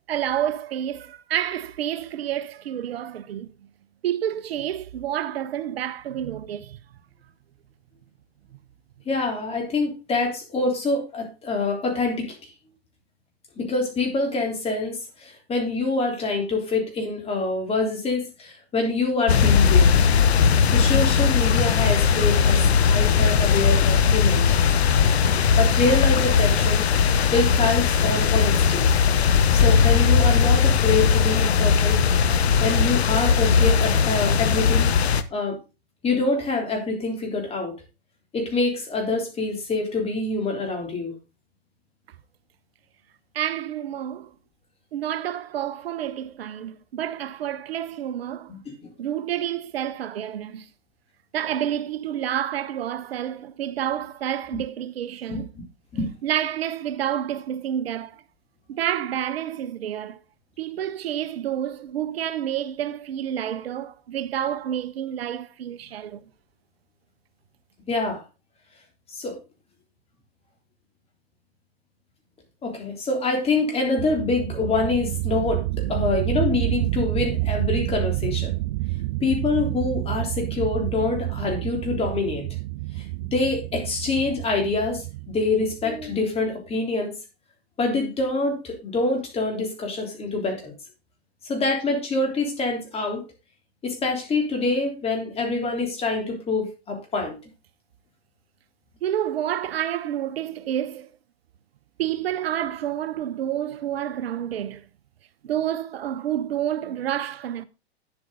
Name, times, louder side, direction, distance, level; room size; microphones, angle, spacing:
voice 1, 0.1-3.5 4.0-6.8 43.3-44.3 44.9-48.5 49.0-50.7 51.3-55.5 56.2-58.2 58.7-60.2 60.6-66.2 99.0-101.1 102.0-104.8 105.4-107.7, right 11 dB, 70° right, 0.8 m, -29 dB
voice 2, 9.0-12.3 13.6-19.9 20.6-24.6 25.6-26.8 27.3-28.8 29.5-32.0 32.6-34.9 35.3-35.6 36.0-37.7 38.3-41.1 48.5-48.9 54.5-54.6 55.3-55.4 55.9-56.1 67.9-68.2 69.1-69.3 72.6-78.5 79.2-82.4 83.0-83.1 83.3-87.1 87.8-90.7 91.4-93.2 93.8-97.4, left 3 dB, 20° left, 3.5 m, -25 dB
gewitter berlin, 19.3-35.2, left 6 dB, 80° left, 1.0 m, -19 dB
sound 1, 74.0-86.4, right 19 dB, 45° right, 0.6 m, -28 dB
9.7 x 7.8 x 3.9 m
hypercardioid pair, 120°, 32 cm